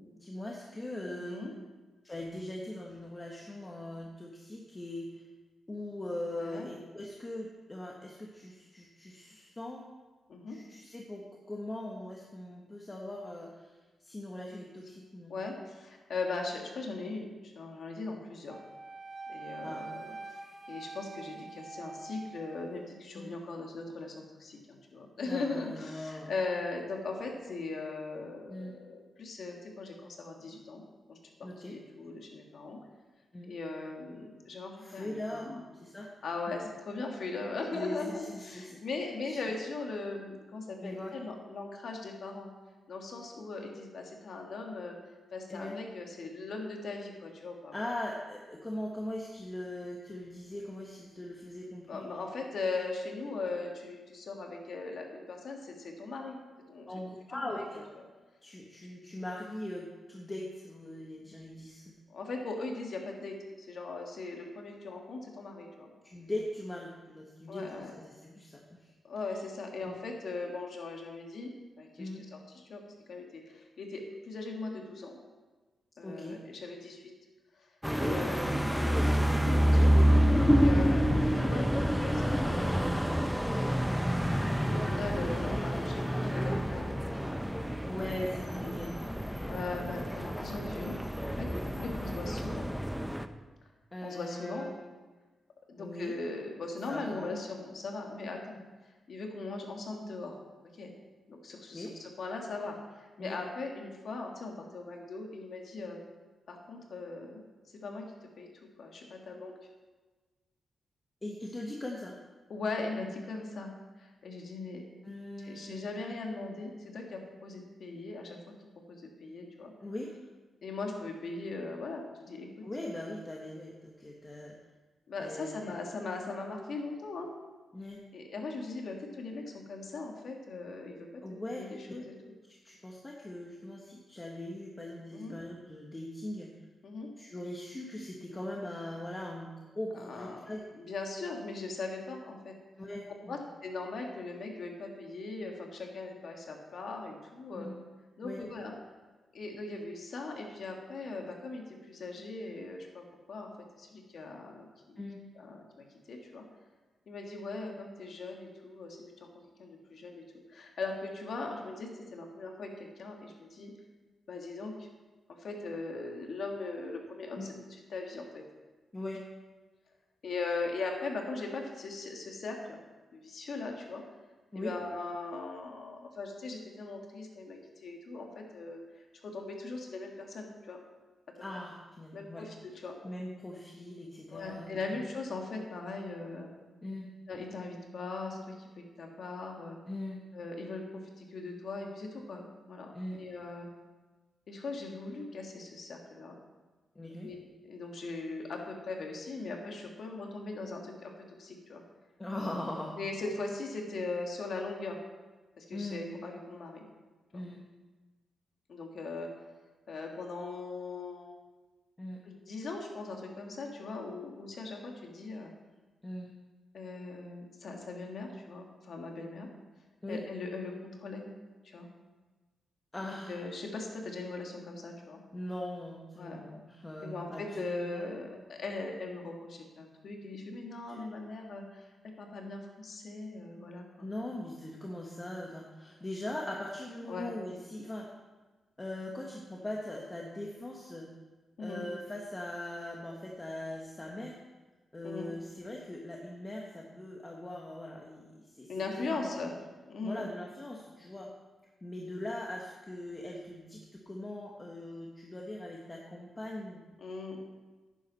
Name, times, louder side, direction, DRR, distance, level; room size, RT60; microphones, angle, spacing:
voice 1, 0.0-1.4 2.0-5.2 5.7-9.9 10.5-13.7 14.0-15.3 19.6-19.9 23.2-23.4 25.2-26.3 28.5-28.7 31.4-31.8 33.3-33.5 34.8-36.1 37.7-38.8 39.3-39.4 40.8-41.1 45.5-45.8 47.7-52.3 56.9-58.0 58.4-62.0 66.0-67.9 68.2-68.9 69.8-70.0 72.0-72.2 76.0-76.4 80.7-80.9 86.3-86.7 87.8-88.9 93.9-94.7 95.8-96.2 96.9-97.5 101.7-101.9 103.2-103.4 111.2-112.2 115.0-115.8 119.8-120.1 122.6-124.6 125.2-125.7 127.7-128.0 131.2-131.8 132.5-136.5 137.2-140.7 142.8-143.4 147.5-147.8 148.2-148.4 155.0-155.2 167.4-167.5 168.9-169.2 174.5-174.7 181.4-182.5 183.0-184.9 186.8-187.1 189.9-190.2 192.9-193.2 196.9-197.3 202.2-203.0 205.7-206.0 207.3-207.6 212.0-212.2 216.0-216.4 220.0-220.2 222.9-223.4 225.3-228.1 230.9-231.0 234.0-238.1 238.8-241.1 241.6-244.4 244.9-249.3 250.0-251.3 251.8-256.8, left 1 dB, 20° left, -1 dB, 1.2 m, -41 dB
voice 2, 1.1-1.5 6.3-6.7 10.3-10.6 15.3-18.6 19.3-20.4 20.7-30.8 31.1-32.8 33.5-35.7 36.2-42.5 42.9-45.0 45.3-47.7 51.9-56.4 56.7-56.9 57.3-57.8 62.1-65.9 67.5-67.9 69.0-75.2 76.0-77.1 77.6-77.7 78.0-80.2 80.5-83.7 84.7-87.3 89.5-92.7 94.0-94.7 95.7-98.6 99.1-100.4 100.7-100.9 101.3-106.0 106.5-107.4 107.8-108.0 108.4-108.5 108.8-109.5 112.5-114.8 115.4-118.5 118.9-119.7 120.6-122.7 125.1-127.3 128.1-131.1 131.5-132.1 135.1-135.3 136.8-137.1 139.9-140.4 140.7-142.5 143.3-147.7 148.2-148.7 149.3-153.5 153.7-155.0 155.4-156.4 157.1-159.1 159.6-160.2 160.5-163.7 164.3-164.9 165.4-168.4 170.2-172.8 173.1-174.0 174.5-180.8 182.1-183.0 184.3-186.5 187.3-189.8 190.3-190.8 191.2-193.7 194.5-196.3 197.2-197.4 197.6-201.1 201.4-201.8 202.9-205.0 205.6-206.9 207.3-207.4 208.7-209.3 209.9-211.4 212.2-215.5 216.7-219.5 220.1-220.7 221.0-221.3 221.6-221.9 223.0-225.2 226.2-226.4 227.0-234.1 235.2-235.4 237.1-237.4 241.6-241.8 245.0-245.3 248.7-249.6 249.9-250.3 257.0-257.4, left 3 dB, 65° left, 1 dB, 1.9 m, -39 dB
Wind instrument woodwind instrument, 18.5-22.7, right 3 dB, 25° right, 2.0 m, -45 dB
sound 1, 77.8-93.2, equal, ahead, 0.6 m, -28 dB
11.0 x 9.6 x 4.2 m, 1.3 s
cardioid pair, 105°, 0 cm